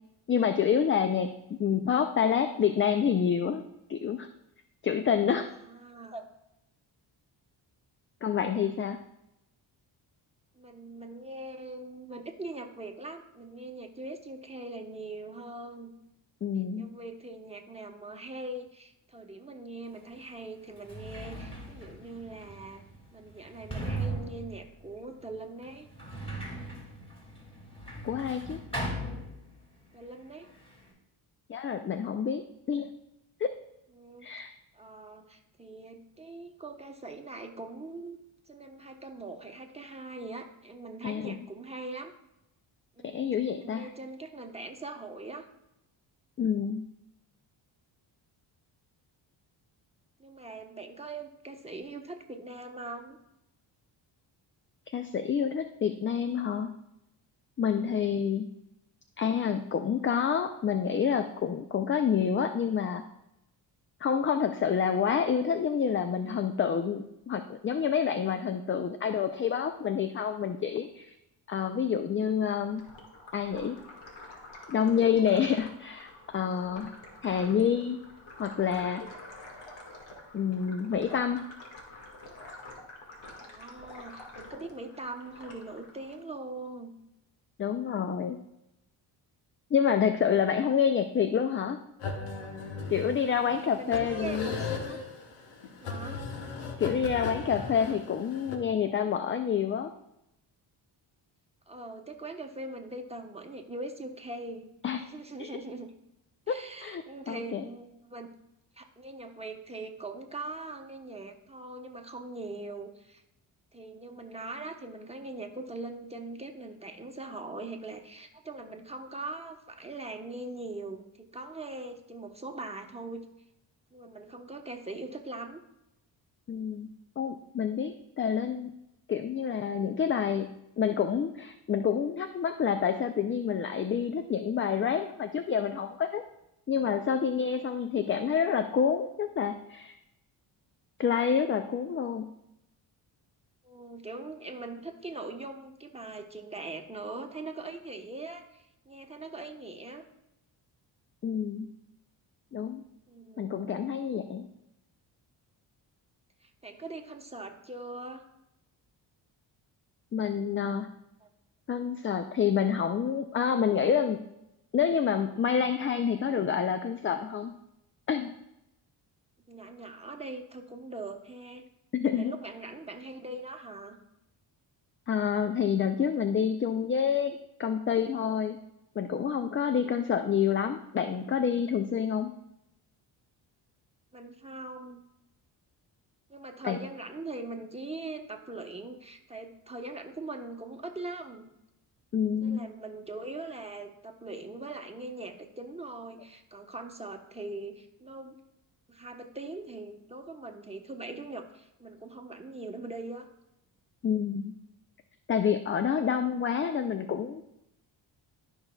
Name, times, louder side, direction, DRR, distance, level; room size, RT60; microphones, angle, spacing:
voice 1, 0.3-1.3 1.6-3.6 3.9-4.3 4.8-5.5 8.2-9.0 16.4-16.9 28.0-28.6 31.5-32.9 33.4-33.5 34.2-34.5 41.0-41.4 43.0-43.9 46.4-46.8 54.9-56.7 57.6-58.5 59.2-63.0 64.0-71.2 71.5-72.8 73.3-73.8 74.7-76.9 77.2-78.0 78.4-79.1 80.3-81.4 87.6-88.4 89.7-91.8 92.9-94.5 96.8-99.9 104.8-105.0 105.4-105.5 106.5-106.6 106.8-107.7 126.5-126.9 127.2-128.7 129.1-136.2 136.7-140.0 141.0-142.3 151.2-151.7 152.5-152.8 153.4-154.5 160.1-160.9 161.7-164.2 164.7-167.5 168.1-168.3 171.9-172.3 175.1-178.6 179.0-182.3 186.6-186.8 192.1-192.7 204.0-204.5 205.3-207.4, left 7 dB, 30° left, 9 dB, 0.4 m, -28 dB
voice 2, 5.6-6.3 10.6-15.9 16.8-22.8 23.1-25.9 29.9-30.5 34.0-34.3 34.7-38.2 38.5-42.1 43.0-43.2 43.6-45.5 50.2-53.2 83.4-86.9 93.5-95.0 95.8-96.2 101.7-104.7 105.0-105.9 106.5-108.3 108.7-113.2 113.7-123.3 123.9-125.6 143.6-150.0 153.1-153.7 156.4-158.2 161.2-161.3 169.5-171.6 172.2-174.0 182.3-182.4 184.1-185.0 186.3-191.5 192.3-198.4 198.9-203.3, right 2 dB, 15° right, 3 dB, 1.0 m, -41 dB
Sliding door, 19.9-20.0 20.7-29.8 30.1-30.9, right 1 dB, 10° left, 2.3 m, -39 dB
sound 1, 72.4-86.2, left 2 dB, 65° left, 1.8 m, -48 dB
sound 2, 92.0-98.6, left 4 dB, 85° left, 1.2 m, -37 dB
12.5 x 5.5 x 2.3 m, 0.86 s
cardioid pair, 70°, 48 cm